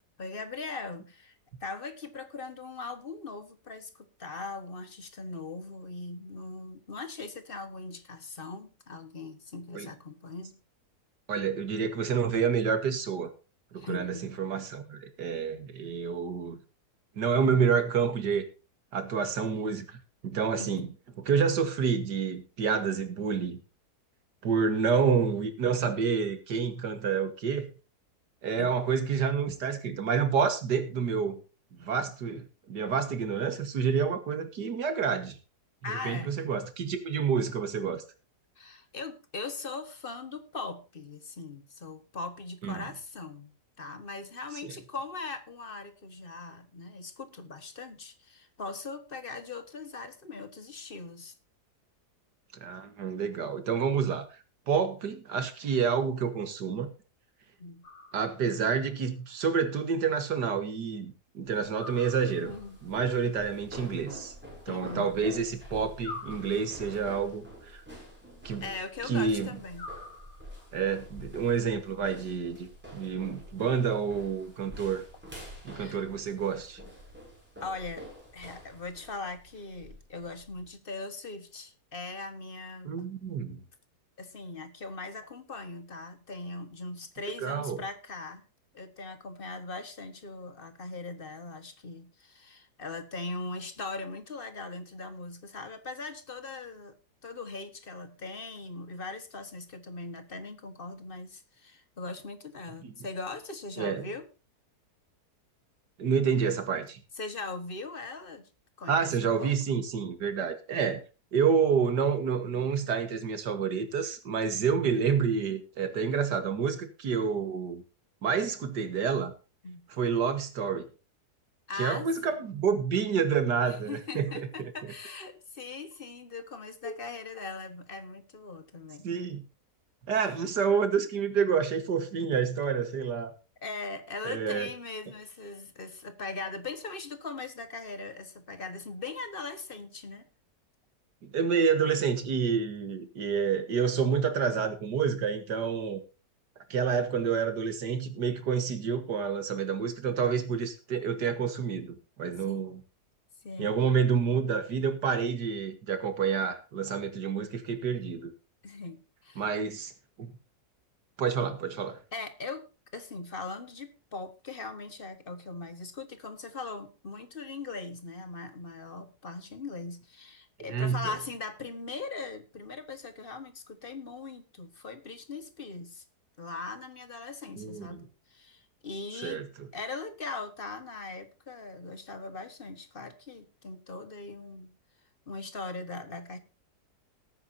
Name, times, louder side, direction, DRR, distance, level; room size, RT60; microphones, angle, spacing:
voice 1, 0.2-1.3 1.6-10.5 13.8-14.3 20.6-20.9 28.6-28.7 35.8-36.3 38.6-43.5 43.8-51.3 57.6-57.8 62.4-62.8 64.7-65.1 68.6-69.9 75.7-76.0 77.6-78.1 78.3-83.0 84.2-88.4 88.7-97.0 97.2-104.2 107.1-108.4 108.8-109.5 119.6-119.8 121.7-122.5 123.6-129.1 133.6-140.3 152.5-152.7 153.4-153.7 158.6-159.5 162.1-162.7 162.9-176.0 176.4-179.4 179.7-184.7 185.3-186.4, left 3 dB, 35° left, 9 dB, 1.5 m, -40 dB
voice 2, 11.3-13.3 13.7-16.6 17.2-18.5 18.9-20.9 21.3-23.6 24.4-27.7 28.4-31.4 31.8-35.4 35.8-38.0 42.6-42.9 52.6-54.3 54.7-56.9 58.1-62.5 62.8-64.3 64.7-67.8 68.4-68.7 69.0-69.5 70.7-75.0 75.6-76.8 82.9-83.6 87.4-87.8 102.8-102.9 103.8-104.0 106.0-107.0 108.9-111.0 111.3-117.8 118.2-119.3 119.9-120.9 121.8-124.7 129.0-129.4 130.1-133.3 134.2-134.7 141.3-146.0 146.7-152.8 153.6-158.3 159.4-159.9 160.2-160.3 161.2-162.0 170.7-171.1 177.6-178.0 179.2-179.7, right 6 dB, 85° right, 9 dB, 2.1 m, -28 dB
sound 1, 57.8-58.7 61.8-62.8 66.0-67.1 69.7-70.7, left 3 dB, 55° left, 2.8 m, -45 dB
sound 2, 61.4-80.7, equal, 5° right, 7.0 m, -48 dB
18.5 x 9.3 x 2.7 m, 0.32 s
omnidirectional pair, 1.7 m